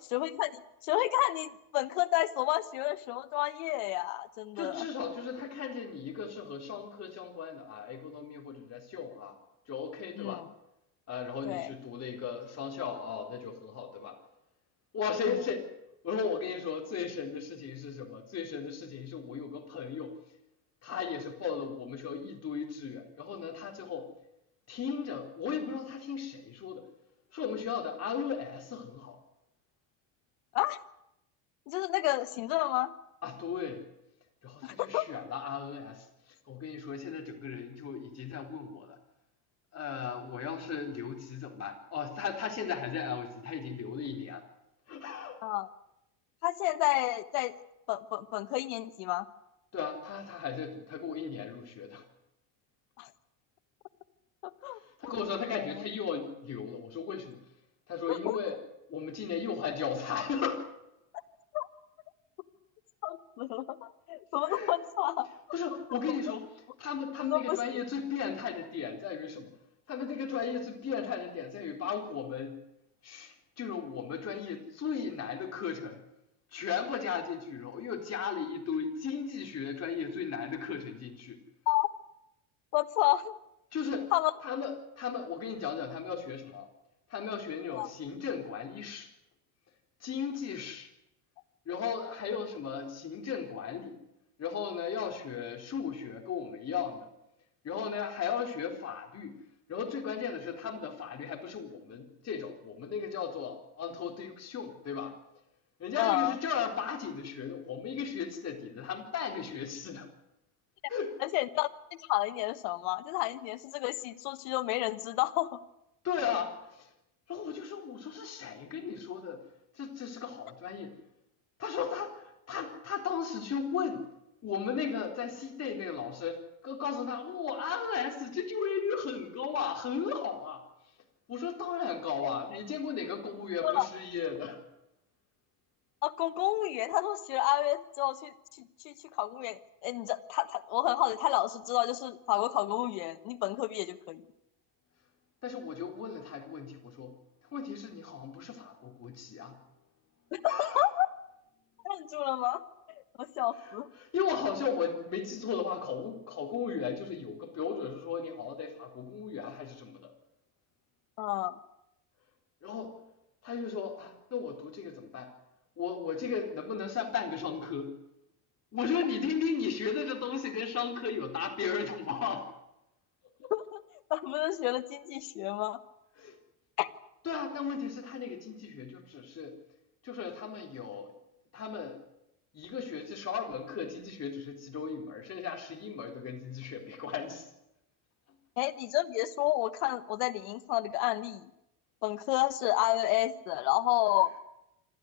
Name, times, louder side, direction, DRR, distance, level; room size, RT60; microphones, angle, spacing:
voice 1, 0.1-4.9 10.2-10.5 11.4-11.7 15.3-15.4 30.5-30.8 31.7-32.9 34.6-35.1 45.4-45.7 46.4-47.5 47.9-49.3 53.0-53.1 54.4-54.8 55.0-55.1 55.5-55.8 58.1-58.4 61.5-61.7 63.0-65.3 67.2-67.8 81.7-81.9 82.7-83.3 84.1-84.3 87.7-87.9 106.0-106.4 111.2-115.6 133.6-133.9 136.0-144.2 150.3-151.1 151.8-152.6 153.2-153.9 161.2-161.6 173.5-173.8 174.1-175.8 176.8-176.9 188.6-191.5 192.0-194.3, left 19 dB, 85° left, 13 dB, 1.4 m, -30 dB
voice 2, 4.6-9.4 9.7-10.4 11.1-14.2 14.9-15.7 16.0-20.1 20.8-24.1 24.7-26.9 27.3-29.2 33.2-33.9 34.4-36.0 36.5-39.0 39.7-44.4 44.9-45.4 49.7-52.0 55.0-57.4 57.9-58.6 58.9-60.7 64.5-64.7 65.5-66.5 66.8-69.5 69.9-72.6 73.0-76.0 76.5-81.4 83.7-84.1 84.4-86.7 87.1-89.1 90.0-90.9 91.7-94.0 94.4-97.1 97.6-99.4 99.7-105.1 105.8-110.1 110.9-111.2 116.0-116.9 117.3-119.4 119.7-120.9 121.6-124.1 124.4-130.6 131.3-134.6 145.4-147.1 147.5-149.6 150.4-150.9 154.0-160.1 162.6-163.0 163.4-165.3 165.8-168.0 168.7-172.5 173.4-173.5 176.2-176.3 177.2-179.6 180.0-181.1 181.5-182.0 182.5-187.5, left 7 dB, 35° left, 3 dB, 4.3 m, -36 dB
26.0 x 14.0 x 9.6 m, 0.85 s
cardioid pair, 125°, 43 cm